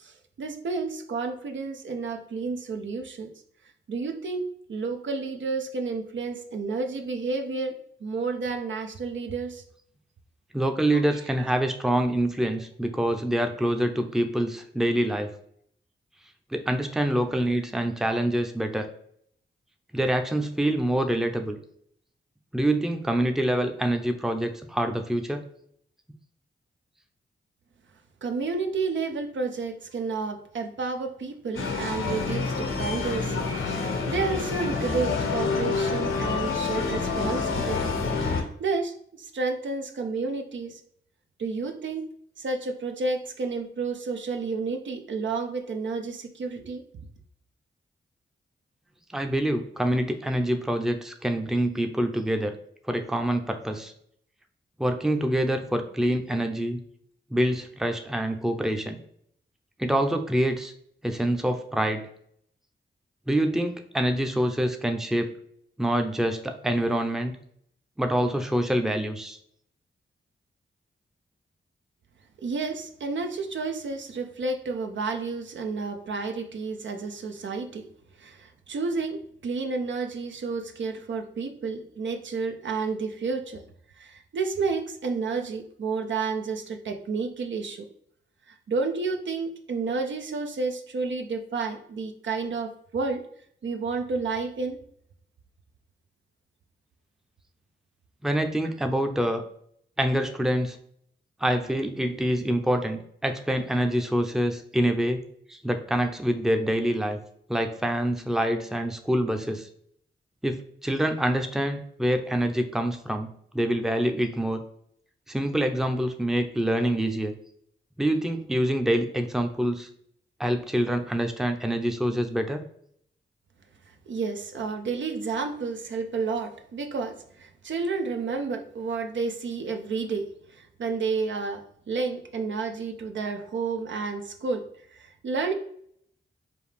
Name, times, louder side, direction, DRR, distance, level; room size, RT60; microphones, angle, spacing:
voice 1, 0.0-3.3 3.9-7.7 8.0-9.6 10.9-11.2 28.2-33.4 33.8-37.9 38.6-40.8 41.4-42.1 42.4-46.8 72.4-77.9 78.2-83.6 84.0-87.9 88.5-93.2 93.6-94.8 124.1-134.7 134.9-135.5, right 4 dB, 65° right, 5 dB, 0.6 m, -31 dB
voice 2, 10.5-15.3 16.5-18.9 19.9-21.6 22.5-25.4 49.1-52.5 52.9-53.9 54.8-56.8 57.3-59.0 59.8-60.7 61.0-62.1 63.3-65.3 65.8-67.4 68.0-69.4 98.2-99.4 100.0-100.8 101.4-105.2 105.5-107.2 107.5-109.7 110.4-110.6 110.8-113.3 113.5-114.6 115.3-117.3 118.0-119.9 120.4-122.6, right 1 dB, ahead, 6 dB, 0.6 m, -26 dB
sound 1, 31.5-38.4, left 4 dB, 80° left, 0.9 m, -28 dB
5.1 x 2.4 x 3.2 m, 0.66 s
cardioid pair, 55°, 20 cm